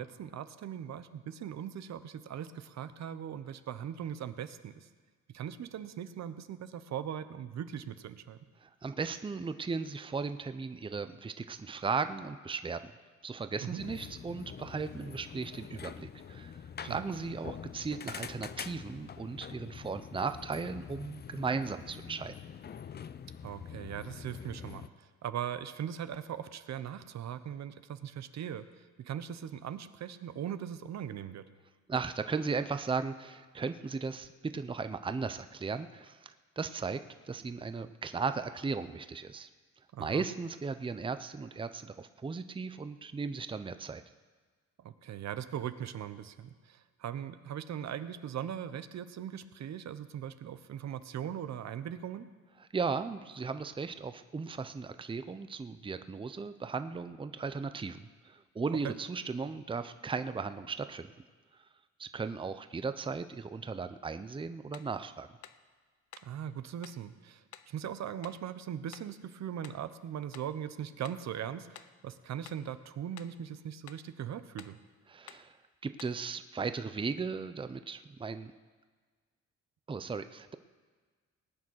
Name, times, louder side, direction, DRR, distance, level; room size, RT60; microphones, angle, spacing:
voice 1, 0.0-4.9 5.3-8.4 13.6-13.8 16.9-17.0 23.4-31.4 39.9-40.2 44.8-52.3 58.8-59.0 66.2-74.8, right 9 dB, 60° right, 12 dB, 0.9 m, -40 dB
voice 2, 8.6-12.9 13.2-22.4 31.9-37.0 37.3-39.5 40.0-44.0 52.7-61.1 62.0-65.3 75.1-75.6 75.8-78.5 79.9-80.5, right 4 dB, 15° right, 11 dB, 0.6 m, -36 dB
sound 1, 13.8-24.9, left 7 dB, 35° left, 0.5 m, -45 dB
sound 2, 64.7-65.0 65.4-65.7 66.1-66.4 66.8-67.0 67.5-67.8 68.2-68.5 68.9-69.2 69.6-69.9 70.3-70.6 71.0-71.3 71.8-72.0 72.5-72.7 73.2-73.4 73.9-74.1 74.6-74.8 75.3-75.5 76.0-76.2, left 11 dB, 75° left, 0.8 m, -52 dB
19.0 x 8.5 x 6.4 m, 1.5 s
cardioid pair, 90°, 30 cm